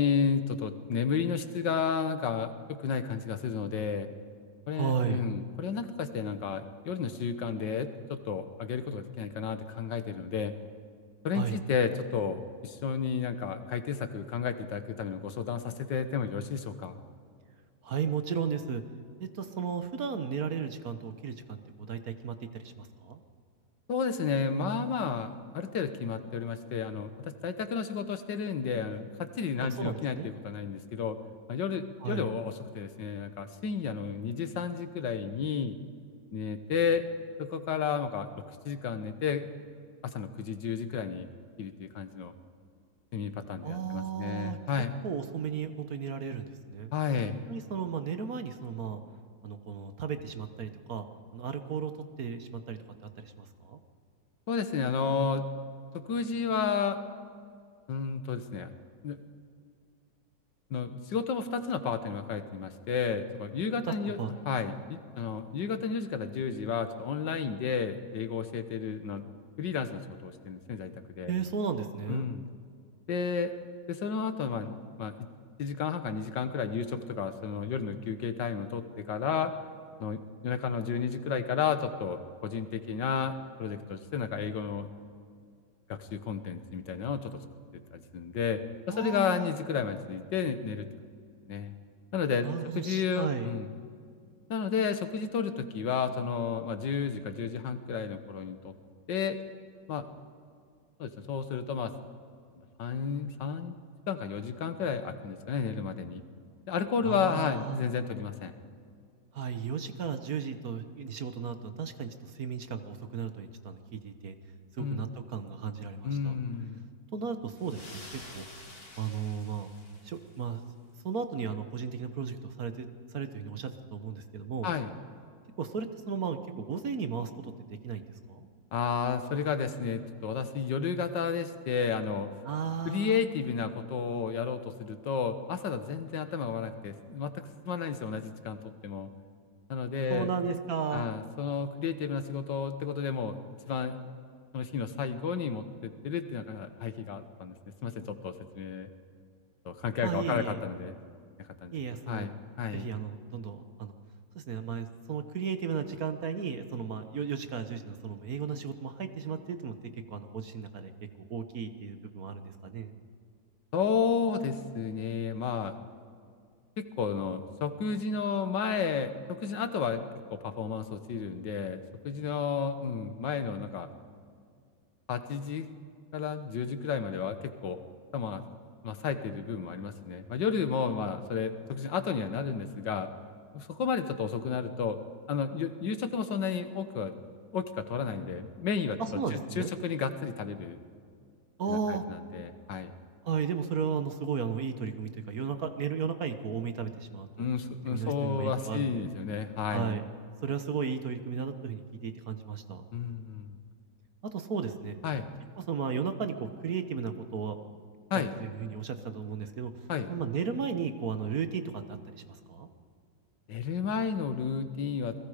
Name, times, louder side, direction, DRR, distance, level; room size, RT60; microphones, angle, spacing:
voice 1, 0.0-4.1 4.7-10.5 11.2-17.0 23.9-30.2 30.4-31.2 31.5-35.8 36.3-37.0 37.4-38.3 38.7-39.4 40.0-41.3 41.6-42.3 43.1-44.9 46.9-47.4 54.5-55.5 56.1-57.0 57.9-58.7 59.0-59.2 60.7-64.2 64.5-69.3 69.6-70.9 71.2-71.3 72.1-72.4 73.1-73.5 73.9-75.3 75.6-79.5 80.0-84.9 85.9-87.4 87.9-88.6 88.9-90.9 91.5-91.7 92.1-93.7 94.5-98.7 99.1-99.4 99.9-100.1 101.0-101.9 102.8-103.8 104.1-106.2 106.7-108.5 114.8-115.0 116.0-116.8 124.6-124.9 128.7-132.3 132.9-139.1 139.7-140.3 140.9-143.4 143.7-144.0 144.5-147.5 147.8-148.9 149.7-150.9 151.6-151.7 152.1-152.3 152.6-152.9 163.7-165.7 166.8-170.0 170.3-173.9 175.1-175.7 176.1-177.8 178.1-178.4 178.8-183.1 183.5-185.0 185.3-187.1 187.5-189.0 189.3-190.8 191.7-192.9 197.4-200.0 202.9-203.6 205.0-205.3 208.1-208.3 209.9-210.1 213.5-215.1, left 6 dB, 75° left, 10 dB, 1.8 m, -32 dB
voice 2, 4.7-5.2 11.3-11.6 17.8-18.8 19.2-23.2 29.6-30.3 32.0-32.3 43.6-46.9 47.5-49.0 49.4-51.0 51.3-51.9 52.2-53.8 64.0-64.3 71.3-72.3 88.9-89.6 92.4-93.5 107.0-107.8 109.3-114.3 114.8-116.4 117.1-118.4 119.0-119.7 120.0-120.6 121.0-122.9 123.1-124.7 125.6-128.5 132.4-133.2 140.1-141.1 150.0-150.6 151.7-152.3 152.7-153.9 154.3-159.8 160.1-160.9 161.3-163.0 189.0-189.7 191.6-192.0 193.2-197.5 197.9-199.0 199.7-200.0 200.4-202.9 204.3-205.0 205.7-207.6 208.4-209.7 210.1-212.7, right 6 dB, 55° right, 9 dB, 1.5 m, -35 dB
sound 1, 117.6-120.6, left 2 dB, 30° left, 2.6 m, -49 dB
28.5 x 21.0 x 5.0 m, 2.2 s
omnidirectional pair, 1.9 m